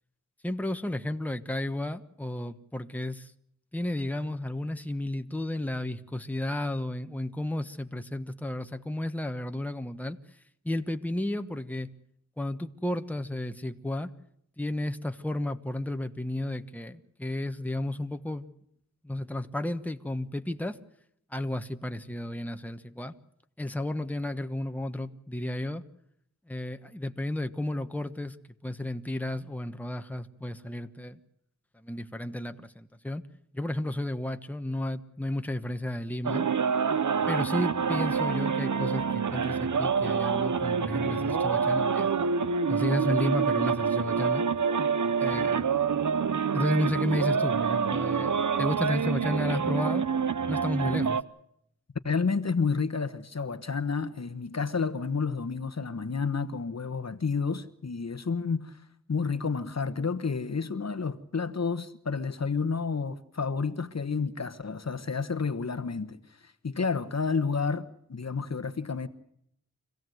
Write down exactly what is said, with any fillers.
Siempre uso el ejemplo de Kaiwa o porque es, tiene, digamos, alguna similitud en la viscosidad o en, o en cómo se presenta esta verdura, o sea, cómo es la verdura como tal. Y el pepinillo porque cuando tú cortas el cicuá, tiene esta forma por dentro del pepinillo de que, que es, digamos, un poco, no sé, transparente y con pepitas, algo así parecido viene a ser el cicuá. El sabor no tiene nada que ver con uno con otro, diría yo. Eh, y dependiendo de cómo lo cortes, que puede ser en tiras o en rodajas, puede salirte también diferente la presentación. Yo, por ejemplo, soy de Huacho, no hay, no hay mucha diferencia de Lima, pero sí pienso yo que hay cosas que encuentras aquí que allá no, como por ejemplo la salchicha huachana, que consigues eso en Lima, pero no la salchicha huachana. Eh, entonces no sé qué me dices tú, por ejemplo, de, ¿te gusta la salchicha huachana? ¿La has probado? No estamos muy lejos. Realmente es muy rica la salchicha huachana. En mi casa la comemos los domingos a la mañana con huevos batidos y es un muy rico manjar. Creo que es uno de los platos para el desayuno favoritos que hay en mi casa. O sea, se hace regularmente. Y claro, cada lugar, digamos geográficamente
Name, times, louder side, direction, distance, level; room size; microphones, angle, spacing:
voice 1, 0.4-3.3 3.7-10.2 10.6-11.9 12.4-14.1 14.6-18.5 19.0-20.8 21.3-23.1 23.6-25.8 26.5-28.4 28.6-31.2 31.7-33.2 33.5-36.5 37.3-42.3 42.7-44.4 45.2-45.7 46.5-50.1 50.5-51.2, left 1 dB, 5° left, 1.3 m, -32 dB
sound 1, 36.2-51.2, right 6 dB, 70° right, 0.9 m, -27 dB
voice 2, 52.0-58.8 59.1-69.1, left 5 dB, 55° left, 1.2 m, -30 dB
25.5 x 16.0 x 7.9 m
cardioid pair, 50°, 31 cm